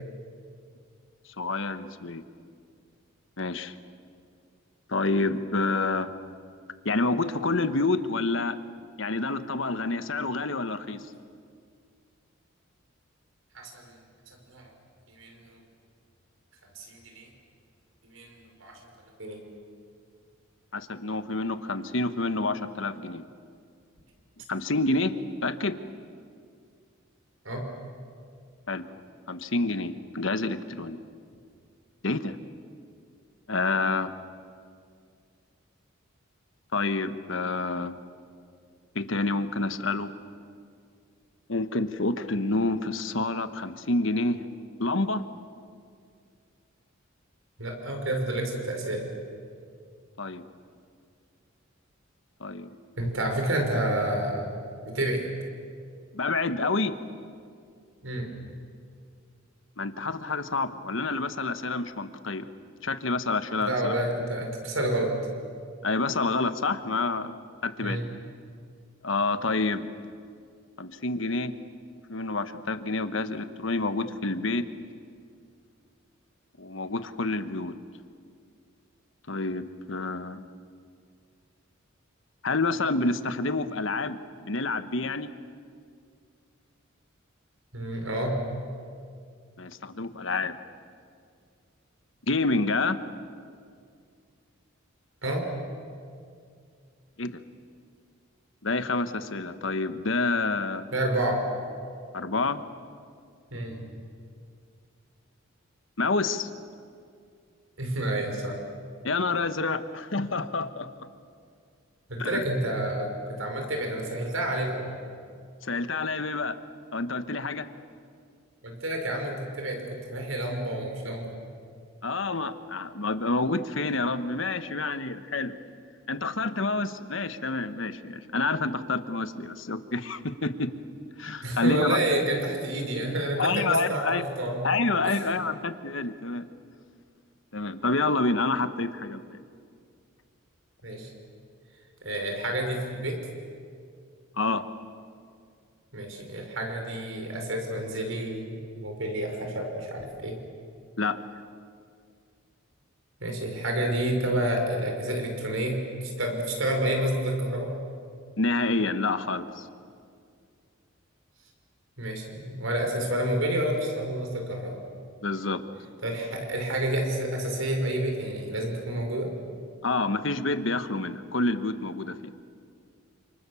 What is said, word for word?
صغير نسبيا. ماشي. طيب آه، يعني موجود في كل البيوت ولا يعني ده للطبقة الغنية؟ سعره غالي ولا رخيص؟ حسب حسب نوعه، في منه بخمسين جنيه، في منه بعشرة آلاف جنيه. حسب نوعه، في منه بخمسين وفي منه بعشرة آلاف جنيه. خمسين جنيه متأكد؟ اه. حلو. خمسين جنيه جهاز إلكتروني. ده إيه ده؟ آه طيب آه إيه تاني ممكن أسأله؟ ممكن في أوضة النوم في الصالة بخمسين جنيه لمبة؟ لا، اه كده فاضل لك ست أسئلة. طيب. طيب. انت على فكرة انت بتبعد. ببعد قوي؟ امم ما أنت حاطط حاجة صعبة ولا أنا اللي بسأل أسئلة مش منطقية؟ شكلي بسأل أسئلة لا أسئلة. والله، انت انت بتسأل غلط. أي بسأل غلط صح؟ ما خدت بالي. امم آه طيب. خمسين جنيه، في منه بعشرة آلاف جنيه وجهاز إلكتروني موجود في البيت وموجود في كل البيوت. طيب آه، هل مثلا بنستخدمه في ألعاب بنلعب بيه يعني؟ أمم، اه. بنستخدمه في ألعاب جيمنج ها؟ اه. إيه ده؟ ده إيه خمس أسئلة؟ طيب ده في أربعة. أربعة. امم ماوس؟ ايوه صح. يا نهار أزرق قلت لك انت كنت عمال تبعد، انا سهلتها عليك اهو. سألتها عليا بإيه بقى؟ أو أنت قلت لي حاجة؟ قلت لك يا عم انت بتبعد، كنت فاتح لي لمبة ومش لمبة. آه ما ما بيبقى موجود فين يا رب؟ ماشي ما علينا. حلو. أنت اخترت ماوس؟ ماشي تمام. ماشي ماشي، أنا عارف أنت اخترت ماوس ليه بس أوكي خلينا بقى. والله كان تحت ايدي انا كنت ايوه بص ايوه على ايوه الافكار. ايوه ايوه ايوه انا خدت بالي. تمام. تمام. طب يلا بينا، انا حطيت حاجه في بالي. ماشي. آه، الحاجة دي في البيت. اه. ماشي. الحاجة دي أساس منزلي، موبيليا، خشب، مش عارف ايه. لا. ماشي. الحاجة دي تبع الأجهزة الإلكترونية، بتشت- بتشتغل بأي مصدر كهرباء. نهائيا لا خالص. ماشي. ولا أساس ولا موبيليا ولا بتشتغل بمصدر كهرباء. بالظبط. طب الح... الحاجة دي أساس... أساسية في أي بيت، يعني لازم تكون موجودة. اه مفيش بيت بيخلو منها، كل البيوت موجوده فيها.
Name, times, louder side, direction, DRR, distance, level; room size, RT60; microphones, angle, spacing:
voice 1, 1.4-2.2 3.4-3.7 4.9-6.1 6.8-8.6 9.0-11.0 20.7-23.2 24.5-25.1 25.4-25.8 28.7-28.8 29.3-31.0 32.0-32.4 33.5-34.1 36.7-38.0 38.9-40.1 41.5-44.4 44.8-45.2 50.2-50.4 52.4-52.7 56.1-57.0 59.8-62.5 62.8-63.9 65.8-67.4 67.6-68.0 69.0-69.9 70.8-71.5 72.1-74.6 76.6-77.7 79.3-80.4 82.4-84.2 84.4-85.3 89.6-90.6 92.3-93.0 97.2-97.4 98.6-100.9 102.1-102.6 106.0-106.5 109.0-111.1 112.2-112.4 115.6-116.5 116.9-117.7 122.0-125.5 126.1-130.7 131.2-132.0 133.4-134.2 134.6-136.4 137.5-139.4 144.4-144.7 151.0-151.2 158.4-159.7 165.2-165.6 169.8-172.3, left 3 dB, 70° left, 11 dB, 1.3 m, -28 dB
voice 2, 14.3-14.7 15.1-15.6 16.7-17.3 18.1-18.8 19.2-19.4 27.4-27.6 47.6-49.1 53.0-54.5 54.8-55.3 58.0-58.3 63.6-65.2 67.8-68.0 87.7-88.4 95.2-95.4 100.9-101.4 103.5-103.8 107.8-108.6 112.1-115.0 118.6-121.3 131.4-134.7 135.0-135.2 140.8-141.1 142.0-143.2 145.9-150.4 153.2-157.7 162.0-164.8 166.0-169.3, right 1 dB, 85° right, 3 dB, 5.1 m, -29 dB
29.5 x 27.0 x 7.1 m, 2.3 s
head